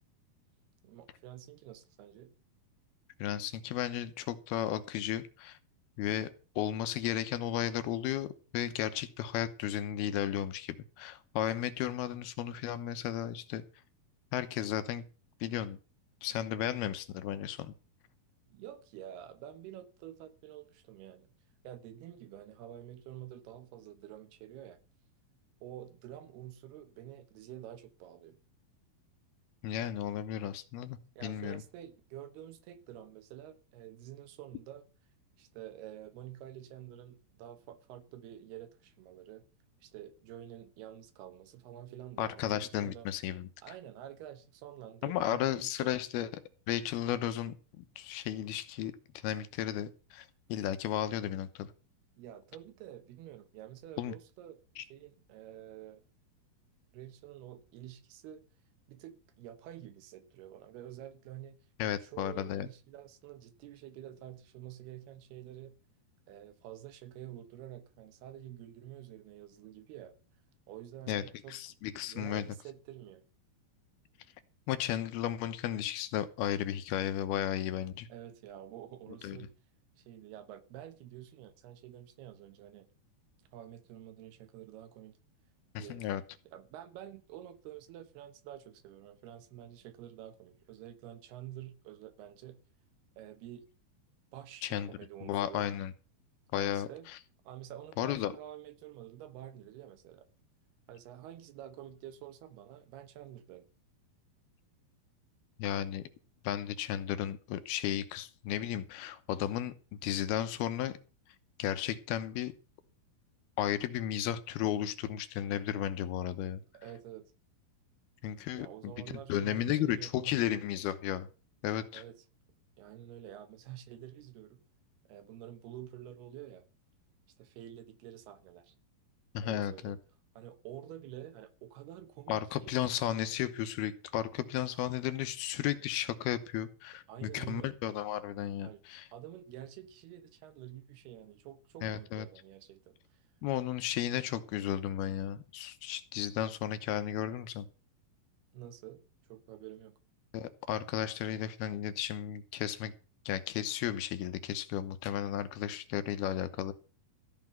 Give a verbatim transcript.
Ama Friends'inki nasıl sence? Prens'inki bence çok daha akıcı ve olması gereken olaylar oluyor ve gerçek bir hayat düzeninde ilerliyormuş gibi. How I Met Your Mother'ın sonu filan mesela işte herkes zaten biliyorsun. Sen de beğenmemişsindir bence sonu. Yok ya, ben bir noktada tatmin olmuştum yani. Ya dediğim gibi hani How I Met Your Mother daha fazla dram içeriyor ya. O dram unsuru beni diziye daha çok bağlıyor. Yani olabilir aslında da Ya bilmiyorum. Friends'te gördüğümüz tek dram mesela e, dizinin sonunda işte e, Monica ile Chandler'ın daha fa- farklı bir yere taşınmaları, işte Joey'nin yalnız kalması falan filandı yani. Onun Arkadaşlığın dışında bitmesi gibi bir tık. aynen arkadaşlık sonlandı. Ama ara sıra işte Rachel'la Rose'un şey ilişki dinamikleri de illaki bağlıyordu bir noktada. Ya tabii de bilmiyorum. Ya mesela Oğlum Ross'la şeyin e, Rachel'ın o ilişkisi bir tık yapay gibi hissettiriyor bana. Ve özellikle hani evet bu çoğu arada ya. ilişkide aslında ciddi bir şekilde tartışılması gereken şeyleri e, fazla şakaya vurdurarak hani sadece güldürme üzerine yazılı gibi ya. O yüzden Evet hani bir, çok kıs bir kısım real öyle. hissettirmiyor. Ama Chandler'la Monica'nın ilişkisi de ayrı bir hikaye ve bayağı iyi bence. Evet ya o O da öyle. orası şeydi. Ya bak belki diyorsun ya sen şey demiştin ya az önce hani How I Met Your Mother'ın şakaları daha komik diye. Evet. Ya ben ben o noktada mesela Friends'i daha çok seviyorum. Yani Friends'in bence şakaları daha komik. Özellikle hani Chandler özel, bence e, bir baş Chandler. komedi Ba unsuru aynen. Bayağı. Friends'te. Ama mesela onun Bu karşısında arada How I Met Your Mother'da Barney'dir ya mesela. Hani sen hangisi daha komik diye sorsan bana ben Chandler derim. yani ben de Chandler'ın ö- şeyi kız ne bileyim adamın diziden sonra gerçekten bir ayrı bir mizah türü oluşturmuş denilebilir bence bu arada ya. Evet evet. Ya Çünkü o bir de zamanlar çok iyi dönemine göre içerik çok ileri yapılmıştı. mizah ya. Evet. Evet. Yani öyle ya. Mesela şeyleri izliyorum. E, bunların blooperları oluyor ya. İşte failledikleri sahneler. Öyle Evet, söyleyeyim. evet. Hani orada bile hani o kadar komik Arka ki. plan sahnesi yapıyor sürekli. Arka plan sahnelerinde sürekli şaka yapıyor. Aynen öyle. Mükemmel bir adam harbiden ya. Hani adamın gerçek kişiliği de Chandler gibi bir şey yani. Çok çok Evet, komik bir evet. adam gerçekten. Ama onun şeyine çok üzüldüm ben ya. S- Diziden sonraki halini gördün mü sen? Nasıl? Çok haberim yok. E, Arkadaşlarıyla falan iletişim kesmek, yani kesiyor bir şekilde kesiliyor. Muhtemelen arkadaşlarıyla alakalı.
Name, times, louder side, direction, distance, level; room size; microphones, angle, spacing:
voice 1, 0.8-2.3 18.5-21.3 21.6-24.8 25.6-28.4 31.2-34.9 35.4-39.4 39.8-43.1 43.6-45.9 52.2-56.0 56.9-58.5 58.9-61.6 62.0-65.8 66.3-70.2 70.7-71.6 72.1-73.2 78.1-79.5 80.0-82.9 83.5-85.2 85.8-86.0 86.5-92.6 93.2-93.6 94.3-95.7 96.5-97.1 97.4-100.3 100.9-103.7 116.7-117.3 118.6-120.6 121.9-122.2 122.8-124.6 125.0-126.6 127.4-128.7 129.4-130.0 130.4-132.8 137.1-137.8 138.6-138.8 139.1-143.0 148.5-149.0 149.3-150.0, right 12 dB, 90° right, 3.3 m, -48 dB
voice 2, 3.2-5.6 6.0-13.6 14.3-15.1 15.4-15.8 16.2-17.7 29.6-31.6 42.2-43.5 45.0-46.4 46.7-48.9 49.2-51.7 54.0-54.1 54.8-54.9 61.8-62.7 71.1-72.5 74.7-78.1 79.2-79.4 85.7-86.2 94.6-94.9 95.2-95.9 96.5-97.2 98.0-98.3 105.6-106.0 106.4-109.7 110.0-111.0 111.6-112.5 113.6-116.6 118.2-118.9 119.3-121.3 121.6-122.0 129.3-130.0 132.3-139.1 141.8-142.3 143.4-147.7 150.3-152.9 153.3-156.7, left 11 dB, 85° left, 2.9 m, -34 dB
14.5 x 5.8 x 9.0 m
omnidirectional pair, 4.4 m